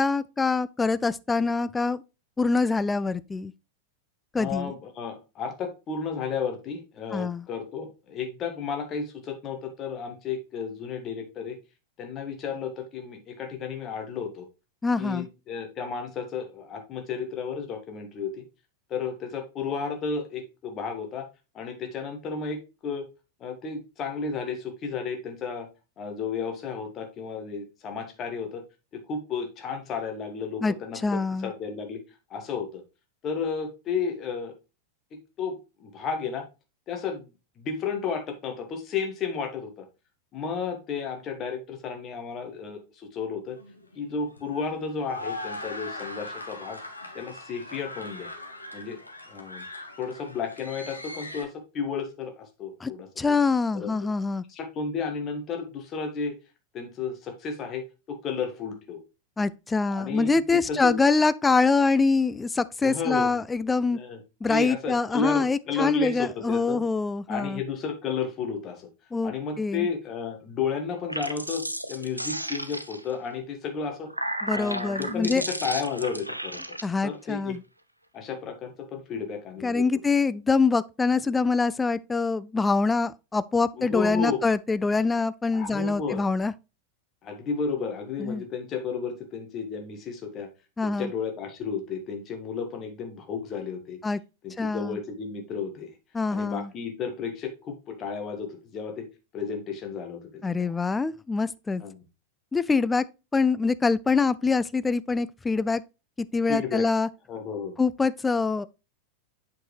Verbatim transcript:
का करत असताना का पूर्ण झाल्यावरती? अ, कधी? अ, अर्थात पूर्ण झाल्यावरती अ, हां. करतो. एकदा मला काही सुचत नव्हतं, तर आमचे एक अ, जुने डायरेक्टर आहे. त्यांना विचारलं होतं, की मी एका ठिकाणी मी अडलो होतो, हां, की हां. अ, त्या माणसाचं आत्मचरित्रावरच डॉक्युमेंटरी होती. तर त्याचा पूर्वार्ध एक भाग होता आणि त्याच्यानंतर मग एक अ, ते चांगले झाले, सुखी झाले. त्यांचा अ, जो व्यवसाय होता किंवा जे समाजकार्य होतं, ते खूप छान चालायला लागलं. लोकं त्यांना अच्छा. प्रतिसाद द्यायला लागली, असं होतं. तर अ, ते अ, एक तो भाग आहे ना, ते असं डिफरंट वाटत नव्हता. तो सेम-सेम वाटत होता. मग ते आमच्या डायरेक्टर सरांनी आम्हाला अ, सुचवलं होतं, की जो पूर्वार्ध जो आहे त्यांचा जो संघर्षाचा भाग, त्याला सेपिया टोन द्या. म्हणजे अ, थोडासा ब्लॅक एंड व्हाईट असतो, पण तो असा पिवळसर असतो थोडासा अच्छा. तो हां, रंग. हां, हां. तसा टोन द्या आणि नंतर दुसरा जे त्यांचं सक्सेस आहे, तो कलरफुल ठेव. अच्छा. आणि म्हणजे ते ते तसं स्ट्रगलला काळं आणि हो, सक्सेसला हो. एकदम अ, ते ब्राईट असं अ, कलर हां, एक छान कलरलेस वेगळं होतं ते हो, असं हो. आणि हां. हे दुसरं कलरफुल होतं असं. आणि मग ओके. ते अ, डोळ्यांना पण जाणवतं, त्या म्युझिक चेंज अप होतं आणि ते सगळं असं अ, बरोबर. लोकांनी म्हणजे तिथं टाळ्या वाजवल्या होत्या खरं तर. तर ते अच्छा. एक अशा प्रकारचं पण फीडबॅक आम्ही कारण की देतो. ते एकदम बघताना सुद्धा मला असं वाटतं, भावना आपोआप ते हो, डोळ्यांना हो. कळते. डोळ्यांना पण जाणवते हो. भावना. अगदी बरोबर. अगदी हं. म्हणजे त्यांच्याबरोबरचे त्यांचे ज्या मिसेस होत्या, हां, त्यांच्या हां. डोळ्यात अश्रू होते. त्यांचे मुलं पण एकदम भावुक झाले होते. त्यांचे अच्छा. जवळचे जे मित्र होते हां, आणि हां. बाकी इतर प्रेक्षक खूप टाळ्या वाजवत होते, जेव्हा ते प्रेझेंटेशन झालं होतं त्याचं अरे तेव्हा. वाह! मस्तच. हं. म्हणजे फीडबॅक पण म्हणजे कल्पना आपली असली तरी पण एक फीडबॅक किती वेळा फीडबॅक. त्याला हो, हो. खूपच अ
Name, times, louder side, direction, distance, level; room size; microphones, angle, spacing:
voice 1, 0.0-2.0 2.4-3.5 4.3-4.7 7.1-7.5 14.8-15.3 30.6-30.7 31.0-31.5 52.8-52.9 53.2-54.4 59.4-64.0 64.4-67.6 69.1-69.9 74.4-75.4 76.8-77.6 79.6-86.5 88.2-88.4 90.8-91.1 94.0-94.2 94.6-95.0 96.1-96.7 100.4-101.8 102.5-103.0 103.3-105.8 106.2-107.1 107.8-108.7, left 4 dB, 10° left, 0.3 m, -24 dB
voice 2, 4.3-11.6 12.0-14.4 15.0-18.4 18.9-21.3 21.5-23.1 23.4-25.7 26.0-28.6 29.1-32.0 32.3-32.8 33.2-34.5 35.4-36.4 36.9-37.3 37.6-39.8 40.3-43.6 43.9-46.8 47.1-48.3 48.7-49.0 49.3-49.6 50.0-53.1 53.7-54.0 54.5-56.4 56.7-59.0 59.9-60.9 62.8-63.4 63.9-64.2 64.5-66.8 67.3-68.9 69.2-74.1 74.5-76.6 77.0-77.5 78.1-79.8 83.8-84.4 85.5-86.2 87.2-90.5 90.8-94.0 94.4-95.9 96.3-99.0 99.3-100.2 100.6-100.7 101.8-101.9 106.5-106.9 107.3-107.8, left 5 dB, 30° left, 1.6 m, -33 dB
sound 1, 43.5-51.4, left 2 dB, 85° left, 1.1 m, -40 dB
sound 2, 70.9-73.2 73.8-76.8, right 1 dB, 85° right, 0.4 m, -33 dB
8.0 x 4.5 x 3.2 m
figure-of-eight pair, 90°, 0 cm